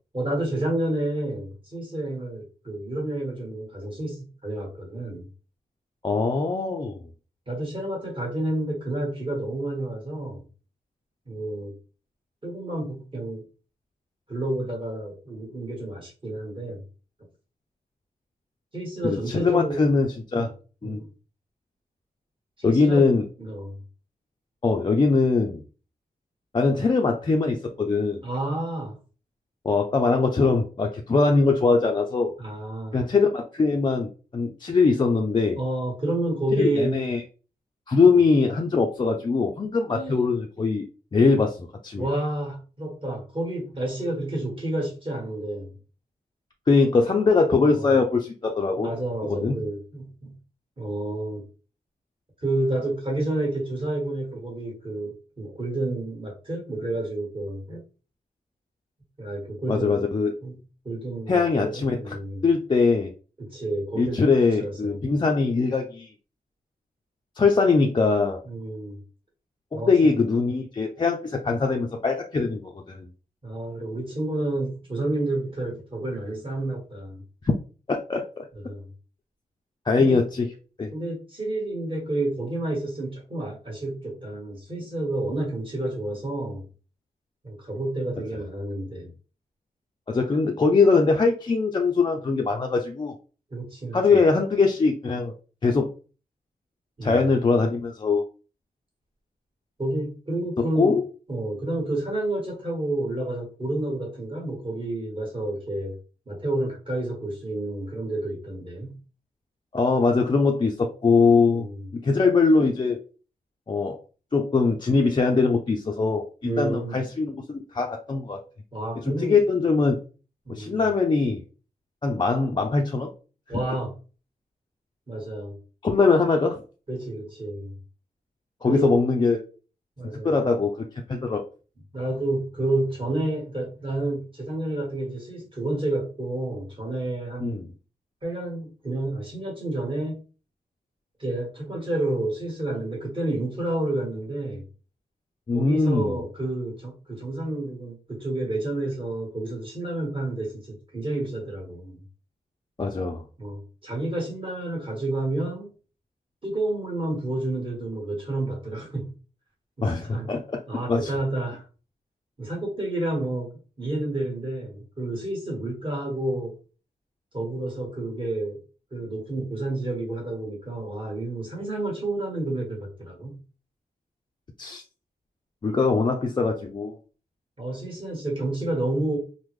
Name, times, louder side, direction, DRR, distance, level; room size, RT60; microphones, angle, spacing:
voice 1, 0.1-5.3 7.5-10.4 11.3-11.7 12.4-13.4 14.3-16.8 18.7-19.8 20.3-20.5 20.8-21.1 22.6-23.1 23.4-23.8 28.2-28.9 32.4-33.0 35.6-37.0 39.9-40.2 41.9-45.7 47.6-48.0 48.8-50.4 50.8-51.5 52.4-57.8 59.2-60.0 60.4-60.6 60.8-62.4 63.4-64.3 64.6-65.0 68.4-69.0 69.7-70.0 73.4-77.2 78.6-78.9 80.0-80.2 80.9-86.7 87.4-89.1 93.5-94.2 97.0-97.2 99.8-101.0 101.3-106.0 106.3-109.0 111.5-111.9 116.4-117.1 118.7-119.4 120.4-120.9 123.5-123.9 125.1-125.6 126.9-127.8 128.7-129.0 130.0-130.5 131.9-137.6 138.2-140.2 141.2-144.6 145.5-152.0 153.4-155.7 156.4-159.1 159.8-160.3 160.7-161.7 162.4-163.5 163.8-166.6 167.3-168.6 168.9-173.4 177.6-179.2, right 2 dB, 35° right, -2 dB, 1.4 m, -30 dB
voice 2, 6.0-7.0 19.0-20.5 20.8-21.0 22.6-23.3 24.6-25.6 26.5-28.2 29.6-32.3 32.9-35.6 36.6-37.2 37.9-40.9 41.1-42.1 46.7-48.9 49.3-49.6 59.7-60.3 61.3-62.2 62.4-63.1 64.0-66.1 67.4-68.4 69.7-73.1 77.4-77.5 77.9-78.2 79.9-80.5 80.8-80.9 90.1-93.1 93.9-95.3 95.6-95.9 97.0-98.2 100.6-101.1 109.7-111.7 111.9-113.0 113.7-114.0 114.3-118.4 119.1-119.9 120.5-121.4 122.0-123.1 123.5-123.6 125.8-126.6 128.6-129.4 130.2-131.4 137.4-137.7 145.5-146.2 152.8-153.2 159.8-160.6 160.9-161.1 174.6-174.8 175.6-177.0, left 4 dB, 30° left, 1 dB, 0.3 m, -22 dB
3.4 x 2.0 x 3.0 m, 0.35 s
wide cardioid pair, 155°, 16 cm